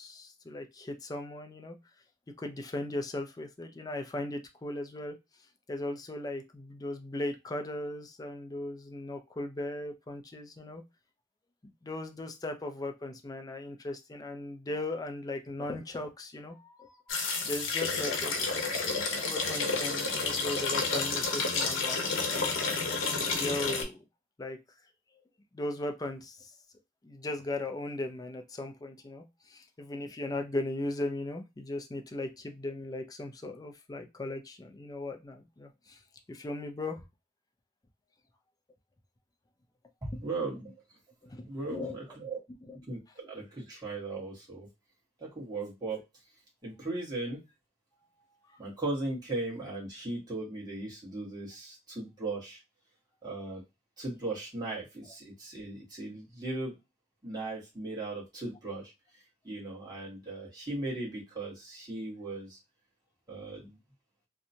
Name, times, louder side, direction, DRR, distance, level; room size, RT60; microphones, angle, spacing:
voice 1, 0.0-1.8 2.4-5.2 5.7-10.8 11.8-16.9 17.4-18.4 19.2-22.0 23.3-24.0 24.4-24.6 25.5-26.5 27.0-36.0 36.3-37.0 40.1-40.2 41.2-42.0 42.7-42.8, left 2 dB, 20° left, 5 dB, 0.4 m, -37 dB
sound 1, 17.1-23.8, left 4 dB, 85° left, 0.7 m, -30 dB
voice 2, 40.0-40.7 41.4-42.4 42.9-44.7 45.2-46.0 46.6-47.4 48.6-52.6 53.2-53.6 54.0-56.7 57.2-58.9 59.4-62.6 63.3-63.8, right 2 dB, 20° right, -5 dB, 1.2 m, -37 dB
2.7 x 2.2 x 2.6 m, 0.23 s
head